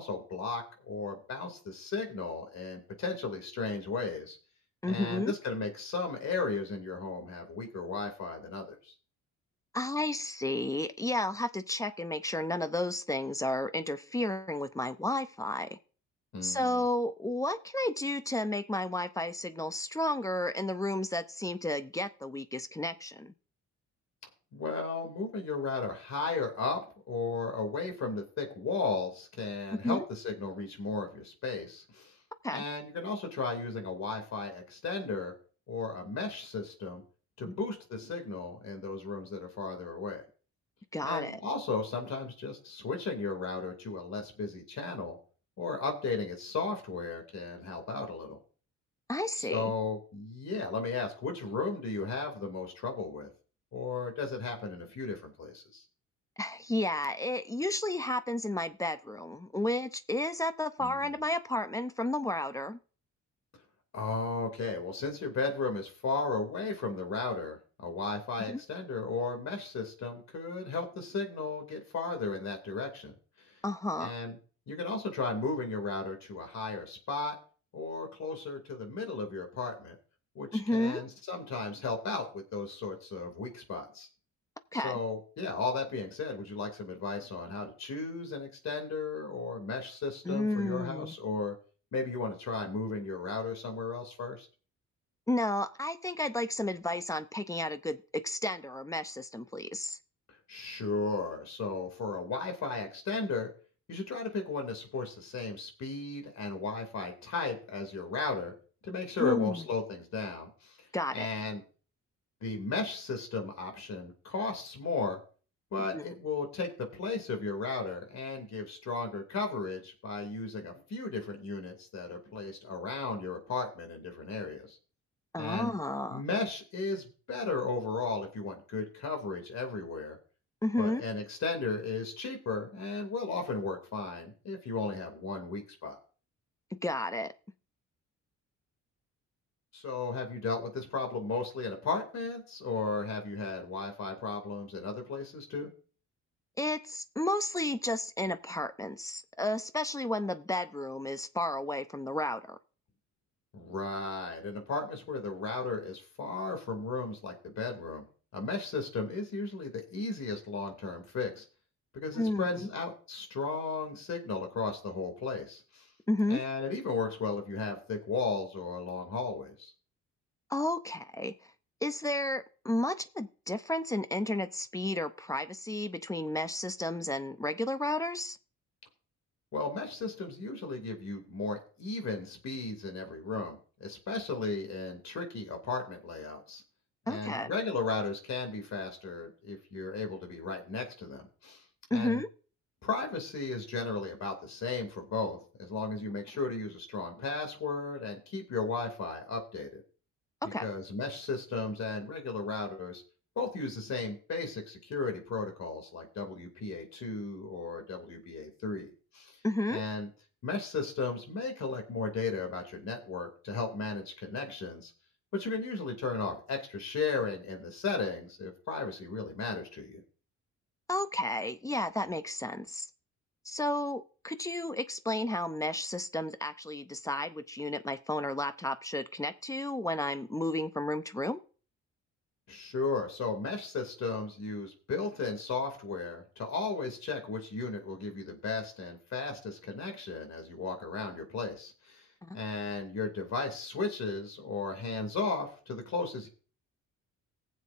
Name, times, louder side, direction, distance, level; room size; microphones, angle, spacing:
voice 1, 0.0-4.4 4.9-8.9 16.3-16.8 24.5-32.1 32.5-35.3 35.7-37.0 37.4-40.2 41.0-45.2 45.6-48.4 49.4-53.3 53.7-55.8 60.8-61.1 63.9-73.6 74.0-74.4 74.7-77.4 77.7-80.0 80.3-84.1 84.7-91.5 91.9-94.5 100.5-103.5 103.9-108.5 108.8-110.8 111.1-111.6 112.4-115.2 115.7-124.8 125.4-125.7 126.1-130.2 130.8-136.0 139.7-145.7 153.5-158.1 158.3-161.4 161.9-165.9 166.3-169.7 179.5-186.6 187.1-191.6 191.9-192.2 192.8-199.8 200.4-203.0 203.4-208.9 209.1-209.4 209.7-210.1 210.4-214.9 215.3-220.0 232.5-242.1 242.3-246.3, left 4 dB, 60° left, 2.7 m, -35 dB
voice 2, 4.8-5.3 9.7-15.8 16.4-23.3 29.8-30.0 32.4-32.6 37.4-37.5 40.9-41.4 49.1-49.7 56.4-62.8 68.5-68.6 73.6-74.1 80.5-81.0 84.7-85.0 90.2-91.1 95.3-100.0 109.2-109.6 110.9-111.3 115.9-116.1 125.3-126.2 130.6-131.0 136.7-137.3 146.6-152.6 162.2-162.7 166.1-166.4 170.5-171.3 171.8-178.4 187.1-187.5 191.9-192.3 200.4-200.7 209.4-209.8 220.9-222.9 223.4-231.4 242.2-242.4, left 1 dB, 10° left, 0.6 m, -32 dB
18.5 x 7.5 x 2.6 m
cardioid pair, 90°, 30 cm